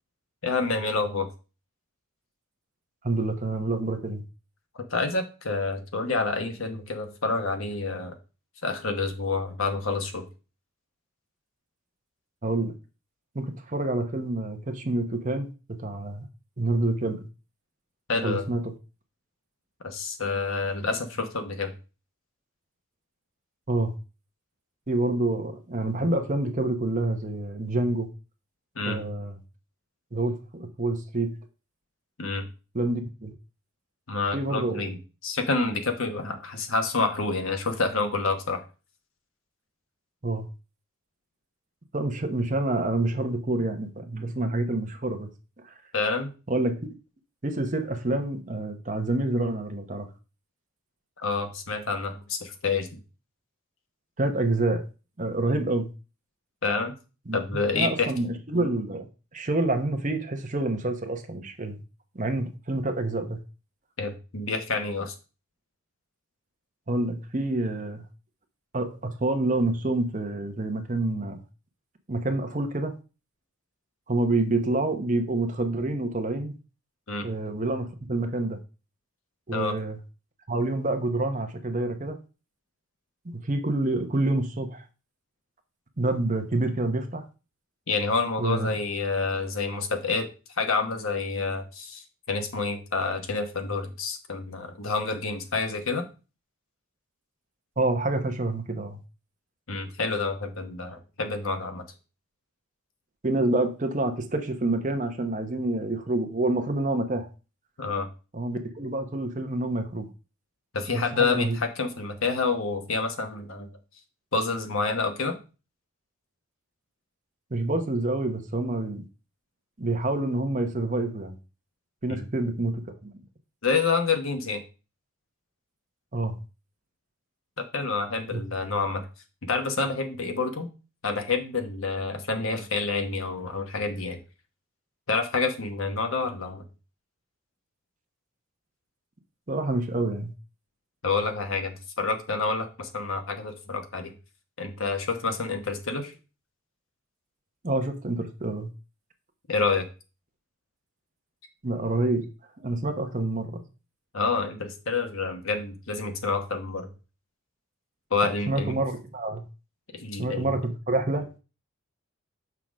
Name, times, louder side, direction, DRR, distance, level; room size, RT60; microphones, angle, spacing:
voice 1, 0.4-1.3 4.9-8.2 8.6-10.3 18.1-18.4 19.8-21.7 28.8-29.0 32.2-32.4 34.1-35.0 35.2-38.6 45.9-46.3 51.2-53.0 56.6-56.9 57.3-58.1 64.0-65.1 77.1-77.3 79.5-79.8 87.9-90.3 90.6-96.1 99.7-101.8 107.8-108.1 110.7-113.7 114.3-115.4 122.1-122.2 123.6-124.6 127.6-129.0 129.4-130.7 131.0-134.2 135.1-136.6 141.0-144.1 144.6-146.1 149.5-149.9 154.1-156.9 158.1-158.8 159.9-160.5, left 4 dB, 70° left, 6 dB, 1.1 m, -28 dB
voice 2, 3.0-4.2 12.4-12.7 13.3-16.3 16.6-17.2 18.2-18.7 23.7-23.9 24.9-28.1 28.9-29.4 30.1-31.3 32.7-33.3 34.3-34.9 40.2-40.5 41.9-45.3 45.6-45.7 46.5-46.9 47.4-50.1 54.2-54.8 55.2-55.9 57.3-57.4 57.7-59.1 59.3-61.8 62.1-63.4 66.9-68.0 68.7-71.4 72.1-72.9 74.1-76.5 77.2-78.6 79.5-80.0 80.5-82.2 83.2-84.8 86.0-87.2 88.4-88.7 97.8-99.0 103.2-107.3 108.3-110.1 110.9-111.6 117.5-119.0 119.8-121.3 122.0-123.1 126.1-126.4 128.3-128.4 139.5-140.3 147.6-148.7 151.6-152.2 152.6-153.6 158.5-159.4 160.2-161.3, right 2 dB, 35° right, 6 dB, 0.9 m, -27 dB
5.9 x 3.8 x 6.1 m, 0.32 s
head